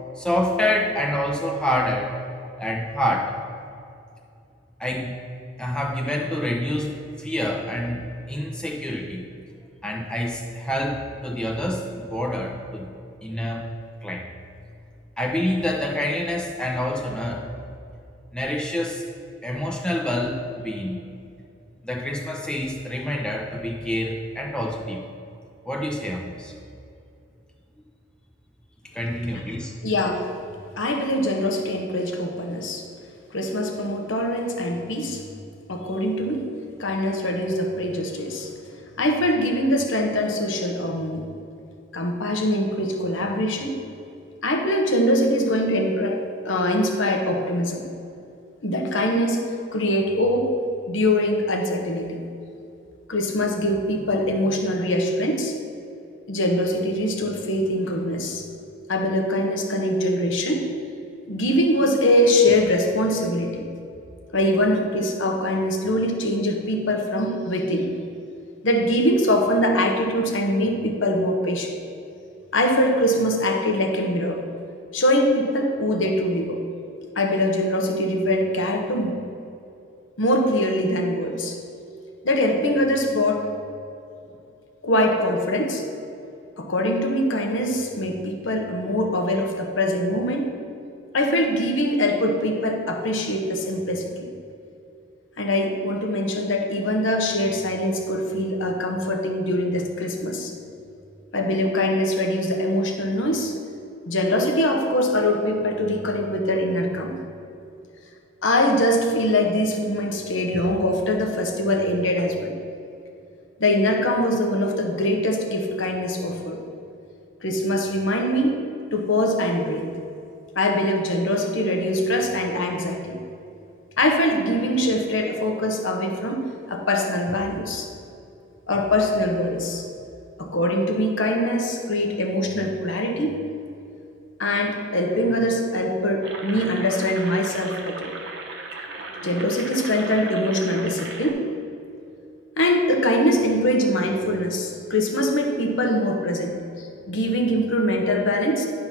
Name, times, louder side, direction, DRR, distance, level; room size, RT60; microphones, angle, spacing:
voice 1, 0.2-2.2 2.6-3.4 4.8-5.1 5.6-9.3 9.8-12.9 13.2-13.7 14.0-14.3 15.2-17.5 18.3-19.1 19.4-21.0 21.8-25.0 25.7-26.5 28.9-29.8, left 1 dB, 5° left, 0 dB, 0.7 m, -27 dB
voice 2, 29.8-30.3 30.8-32.8 33.3-35.2 35.7-36.5 36.8-38.5 39.0-41.3 41.9-43.7 44.4-47.8 48.6-49.5 49.7-50.5 50.9-52.2 53.1-55.5 56.3-58.4 58.9-60.7 61.3-63.7 64.3-67.9 68.6-71.8 72.5-74.4 74.9-76.6 77.2-79.2 80.2-81.6 82.2-83.5 84.8-85.9 86.6-90.5 91.1-94.3 95.4-100.5 101.3-103.5 104.1-107.1 108.4-112.5 113.6-116.6 117.4-118.6 118.9-119.9 120.5-123.1 124.0-127.9 128.7-129.8 130.4-133.4 134.4-138.1 139.2-141.5 142.6-148.7, left 1 dB, 75° left, 2 dB, 1.1 m, -23 dB
sound 1, 136.2-141.3, right 3 dB, 55° right, 1.0 m, -37 dB
10.5 x 3.9 x 5.8 m, 2.6 s
head